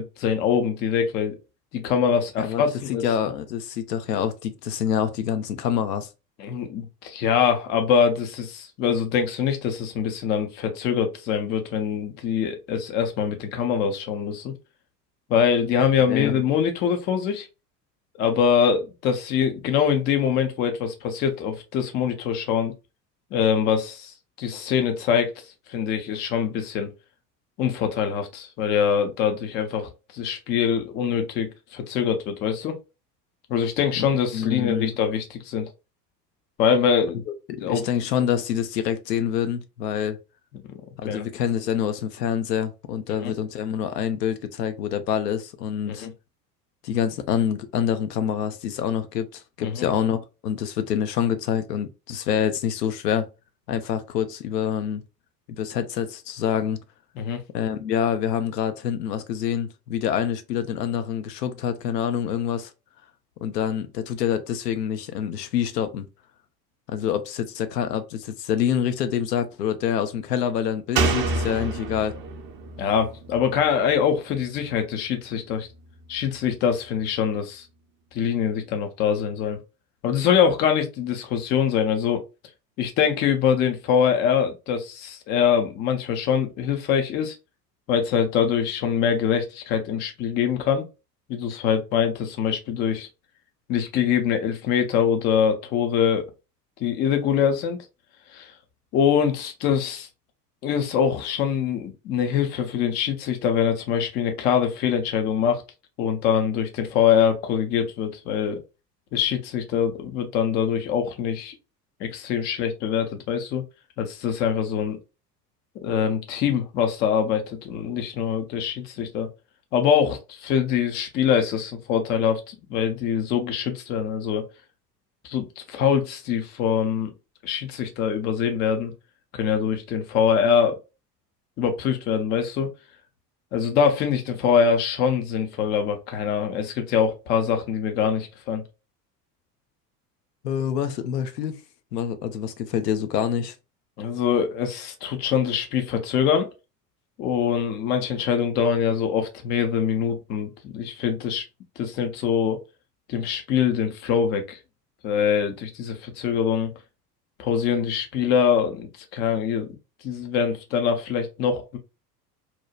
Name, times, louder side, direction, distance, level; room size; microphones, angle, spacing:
voice 1, 0.0-1.4 1.7-3.0 6.4-14.5 15.3-17.5 18.2-22.7 23.3-25.3 25.7-26.9 27.6-32.8 33.5-35.7 36.6-37.2 37.6-37.9 40.7-40.8 41.1-41.2 43.1-43.3 45.9-46.1 49.6-49.9 57.2-57.4 72.8-75.7 76.1-77.6 78.1-79.6 80.0-82.2 82.8-87.4 87.9-90.8 91.3-93.1 93.7-96.3 96.8-97.8 98.3-98.5 98.9-100.1 100.6-105.6 106.0-108.6 109.1-111.5 112.0-113.6 114.0-115.0 115.8-119.3 119.7-124.4 125.2-127.1 127.4-128.9 129.3-130.8 131.6-132.7 133.5-138.6 144.0-146.5 147.2-151.4 151.8-152.6 153.1-154.6 155.0-156.7 157.4-159.7 160.0-161.8, left 7 dB, 25° left, 0.3 m, -24 dB
voice 2, 2.4-6.1 16.1-16.3 34.0-34.1 34.3-34.9 37.5-40.2 41.0-46.1 46.8-53.3 53.7-55.0 55.6-56.8 57.5-62.7 63.4-66.1 66.9-72.2 140.4-141.6 141.9-143.6, left 9 dB, 75° left, 0.6 m, -26 dB
Slam, 71.0-74.4 74.7-74.8, right 3 dB, 55° right, 0.7 m, -28 dB
2.8 x 2.0 x 2.3 m
figure-of-eight pair, 75°, 49 cm